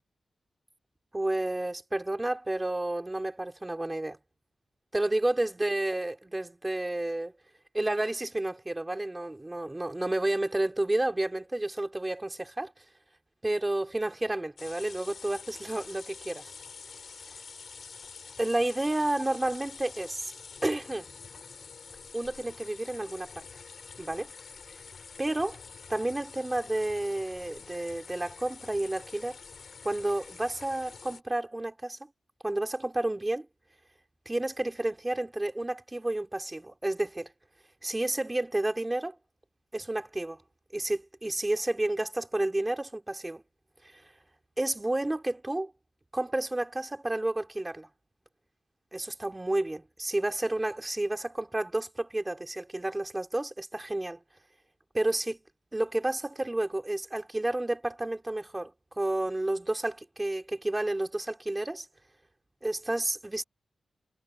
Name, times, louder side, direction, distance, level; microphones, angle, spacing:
voice 1, 1.1-4.2 4.9-7.3 7.7-12.7 13.4-16.5 18.4-20.3 20.6-21.1 22.1-23.4 24.0-24.3 25.2-25.6 25.9-29.4 29.8-32.0 32.4-33.5 34.3-37.3 37.8-39.2 39.7-40.4 40.7-43.4 43.9-44.0 44.6-45.7 46.1-47.9 48.9-54.2 54.9-55.4 55.7-61.9 62.6-63.4, right 1 dB, 20° right, 2.7 m, -31 dB
sound 1, 14.6-31.2, left 5 dB, 65° left, 5.3 m, -47 dB
wide cardioid pair, 100°, 0 cm